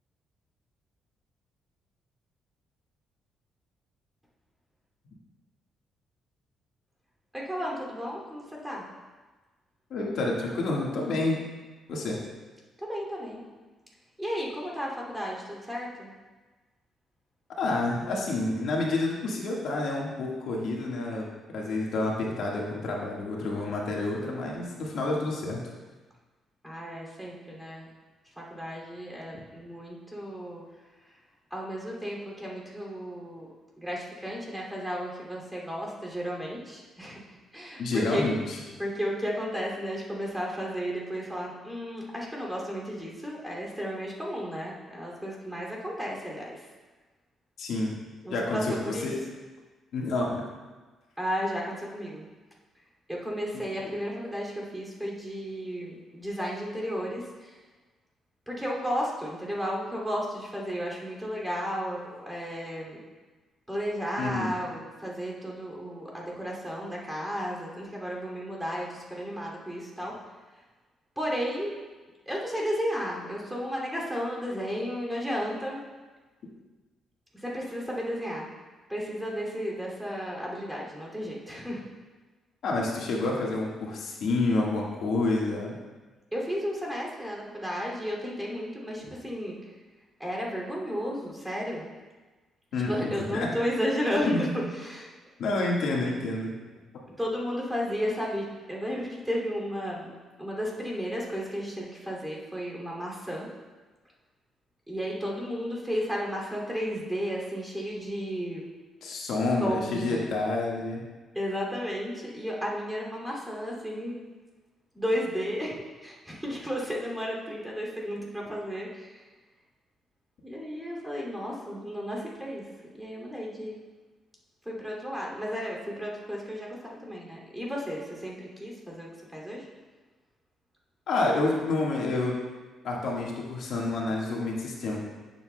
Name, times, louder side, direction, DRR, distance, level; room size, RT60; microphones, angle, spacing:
voice 1, 7.3-8.9 12.8-13.4 14.2-16.1 26.6-27.9 28.4-30.6 31.5-37.2 37.5-38.3 38.8-46.7 48.2-49.1 51.2-52.2 53.1-57.6 58.5-63.0 63.7-70.1 71.2-71.7 72.3-75.8 77.3-78.5 78.9-81.8 86.3-89.6 90.2-91.8 92.8-95.1 97.2-100.1 100.4-103.5 104.9-108.6 109.6-110.3 111.3-114.2 114.9-119.3 120.4-122.7 122.9-123.8 124.6-129.7, equal, 5° right, -3 dB, 2.5 m, -33 dB
voice 2, 9.9-11.4 11.9-12.2 17.6-25.6 37.8-38.6 47.6-48.0 48.3-49.1 49.9-50.4 64.2-64.5 82.6-85.7 92.7-93.5 94.3-94.4 95.4-96.5 109.0-111.0 131.1-132.4 132.8-135.0, left 2 dB, 70° left, -2 dB, 1.6 m, -29 dB
11.0 x 7.3 x 2.2 m, 1.3 s
cardioid pair, 90°, 0 cm